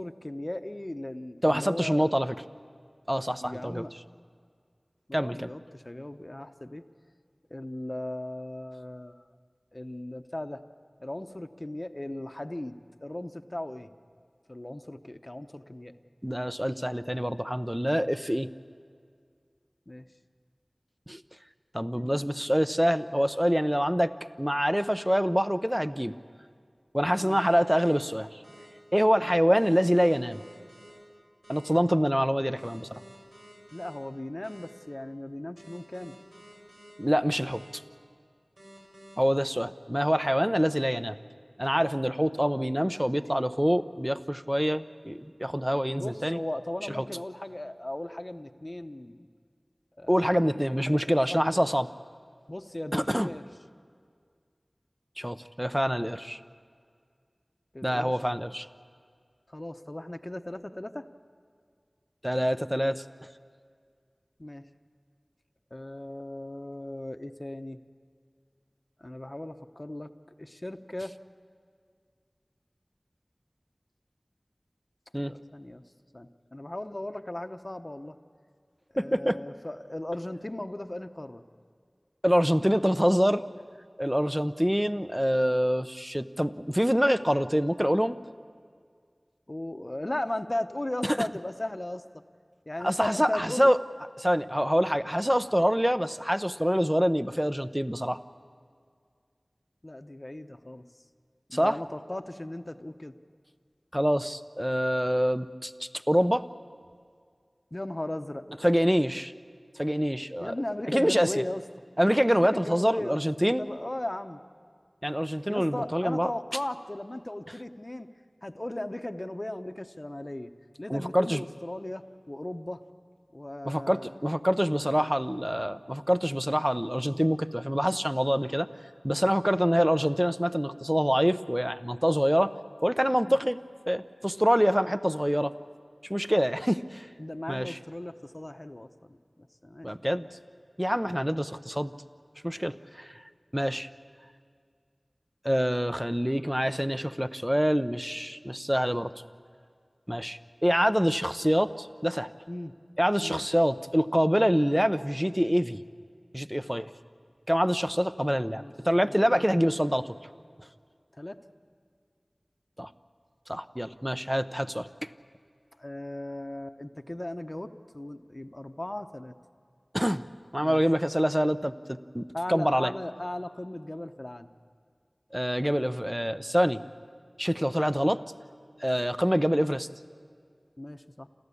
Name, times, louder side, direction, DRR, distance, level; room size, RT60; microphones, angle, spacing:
voice 1, 0.0-2.1 3.4-3.9 5.1-6.8 7.5-9.2 9.7-10.6 11.0-13.9 14.5-15.9 19.9-20.1 21.9-22.3 27.2-27.4 29.2-29.3 33.7-36.1 45.9-49.3 50.0-51.7 52.5-53.5 57.7-58.1 59.5-61.1 64.4-64.7 65.7-67.8 69.0-70.1 70.4-71.1 75.3-75.8 76.1-78.2 78.9-81.4 89.5-92.0 92.7-93.7 99.8-100.9 101.5-103.1 107.7-108.5 110.4-111.6 112.3-114.4 115.5-118.1 118.4-120.5 120.8-122.8 123.3-124.2 124.8-125.0 133.2-133.4 137.2-139.9 141.1-141.2 152.5-152.7 153.2-153.4 158.6-158.7 159.0-159.6 161.1-161.4 165.8-169.3 170.6-170.8 172.3-174.5 180.8-181.3, left 1 dB, 45° left, 8 dB, 0.9 m, -37 dB
voice 2, 1.4-2.3 3.1-3.8 5.1-5.5 16.2-18.5 21.1-21.2 21.7-24.1 24.4-26.1 26.9-28.4 28.9-30.4 31.5-33.0 37.0-37.6 39.2-41.2 41.6-46.4 50.1-51.9 52.9-53.3 55.2-56.4 57.8-58.7 62.2-63.0 75.1-75.3 79.0-79.4 82.2-83.4 84.0-88.2 91.0-91.2 92.8-93.8 94.2-98.2 101.5-101.8 103.9-106.4 108.6-109.3 109.8-110.5 110.9-111.3 112.0-113.6 115.0-116.3 120.9-121.4 123.6-128.7 129.0-132.5 132.8-133.6 133.9-135.5 136.1-137.1 137.5-137.8 139.8-140.3 140.8-141.9 142.4-143.1 143.5-143.9 145.4-149.1 150.1-152.3 153.0-155.8 156.3-156.9 157.5-160.1 162.8-162.9 163.5-165.1 169.9-170.2 170.5-172.2 172.5-172.9 175.3-176.8 177.4-178.2 178.8-179.9, equal, 10° right, 11 dB, 0.7 m, -26 dB
sound 1, 27.3-27.9 28.4-28.7 29.6-30.9 31.4-31.6 32.6-33.9 34.4-34.7 35.6-36.9 37.4-37.7 38.6-39.1, equal, 90° right, 8.0 m, -51 dB
28.5 x 14.5 x 8.5 m, 2.1 s
wide cardioid pair, 45°, 0 cm